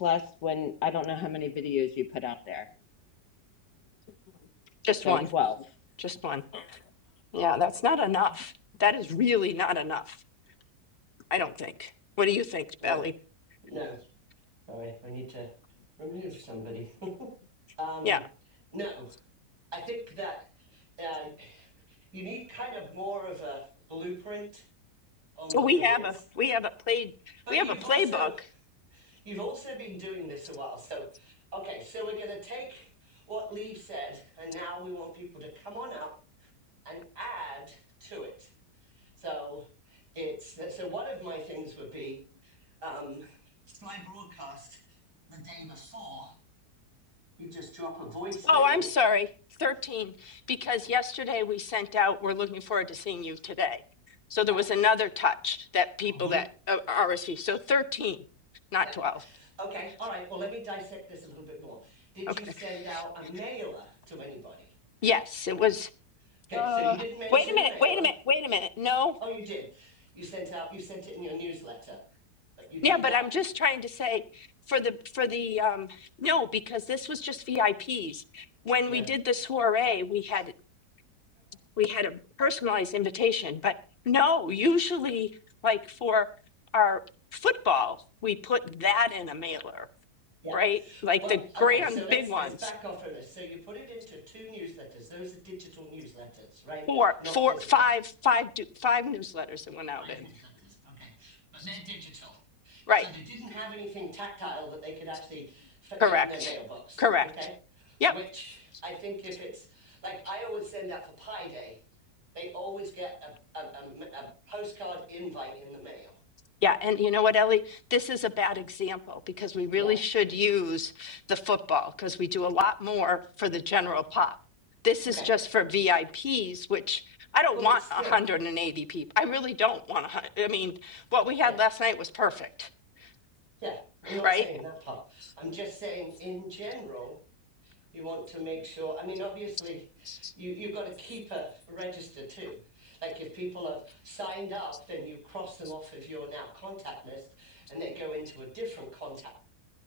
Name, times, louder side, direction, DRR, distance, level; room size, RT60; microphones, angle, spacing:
voice 1, 0.0-2.6 5.0-5.5 6.5-6.7, left 9 dB, 85° left, 7 dB, 1.5 m, -30 dB
voice 2, 4.8-5.3 6.0-6.4 6.7-6.8 7.3-8.5 8.8-10.2 11.3-11.9 12.2-13.1 18.0-18.2 25.5-27.1 27.5-28.3 48.5-49.3 49.6-53.8 54.3-58.2 58.7-59.2 62.9-63.0 65.0-65.9 66.5-67.0 67.3-69.2 72.8-80.5 81.8-83.7 84.1-85.3 85.6-86.3 86.7-87.0 87.3-88.0 88.2-89.9 90.5-92.5 96.9-100.2 102.9-103.1 106.0-106.5 107.0-107.3 108.0-108.1 116.6-124.3 124.8-132.7 133.0-133.1 134.1-134.5 140.1-140.3, left 6 dB, 45° left, 11 dB, 0.8 m, -27 dB
voice 3, 13.6-14.0 14.7-15.5 16.0-17.1 17.8-18.2 18.7-19.2 19.7-20.4 20.7-21.7 22.1-24.6 25.4-26.1 27.5-28.3 28.9-36.1 36.4-36.5 36.9-38.5 39.0-42.5 42.8-43.4 43.8-44.8 45.3-46.3 47.4-48.9 54.4-54.6 56.1-56.4 58.8-64.7 66.5-68.1 69.2-72.0 72.7-73.2 78.9-79.0 90.4-90.6 90.8-97.8 100.0-102.4 102.6-107.0 107.4-107.5 107.8-111.8 112.3-116.1 119.7-120.0 125.1-125.2 127.6-128.1 131.4-131.5 133.6-137.1 137.6-149.3, equal, 70° right, -1 dB, 8.8 m, -40 dB
20.5 x 12.5 x 2.8 m, 0.34 s
omnidirectional pair, 1.8 m